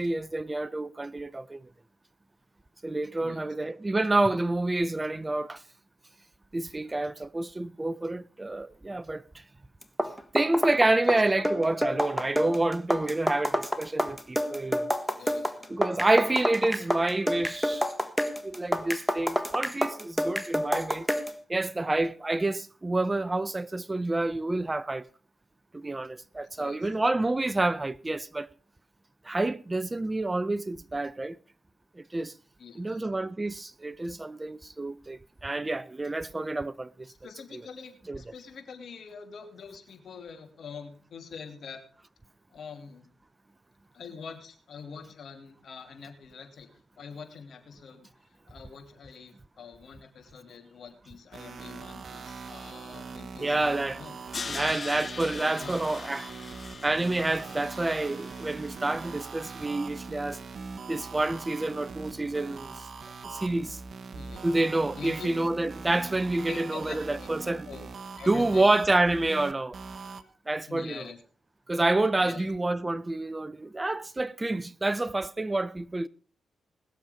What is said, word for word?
yes, then you have to continue talking with him. So later on, having that, even now the movie is running out this week. I am supposed to go for it. Uh, yeah, but things like anime, I like to watch alone. I don't want to, you know, have a discussion with people because I feel it is my wish. Like this thing, One Piece is good in my way. Yes, the hype. I guess whoever, how successful you are, you will have hype. To be honest, that's how. Even all movies have hype. Yes, but hype doesn't mean always it's bad, right? It is. In terms of One Piece, it is something so big. And yeah, le- let's forget about One Piece. Let's leave it. Specifically, Leave it there. specifically uh, th- those people uh, um, who says that um, I watch I watch on uh, an episode. Let's say I watch an episode. I watch a uh, one episode in One Piece. I am a One Piece uh, Yeah, enthusiast. that No, and that's for that's for all a- anime has. That's why when we start to discuss, we usually ask this one season or two seasons series. Do they know? If we know usually that, that's when we get to know whether that person oh, do everything. watch anime or no. That's what you know. Yes, Because I won't ask, do yes. you watch One Piece or do you? That's like cringe. That's the first thing what people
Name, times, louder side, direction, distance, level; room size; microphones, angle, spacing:
voice 1, 0.0-1.7 2.8-5.6 6.5-9.2 10.3-14.9 15.7-17.9 18.4-21.1 21.5-25.1 25.7-28.5 29.2-31.4 32.0-32.3 32.8-37.1 38.1-38.2 53.4-54.0 54.5-56.3 56.8-60.4 60.9-62.8 63.3-63.8 64.4-67.7 68.3-69.8 70.5-71.0 71.7-76.1, right 2 dB, 25° right, 0.6 m, -28 dB
sound 1, 9.8-21.4, equal, ahead, 1.5 m, -29 dB
voice 2, 11.1-11.5 15.2-15.8 26.6-26.9 32.6-33.1 37.2-41.8 42.5-43.1 43.9-46.7 47.0-48.1 48.5-54.8 55.4-55.8 64.1-64.4 65.0-65.3 66.4-67.3 67.7-67.9 68.2-68.7 70.7-71.2 72.2-72.5, left 6 dB, 65° left, 2.9 m, -45 dB
sound 2, 51.3-70.2, right 4 dB, 55° right, 1.1 m, -42 dB
Crash cymbal, 54.3-59.4, left 4 dB, 45° left, 0.8 m, -41 dB
20.0 x 7.2 x 5.2 m
cardioid pair, 65°, 0 cm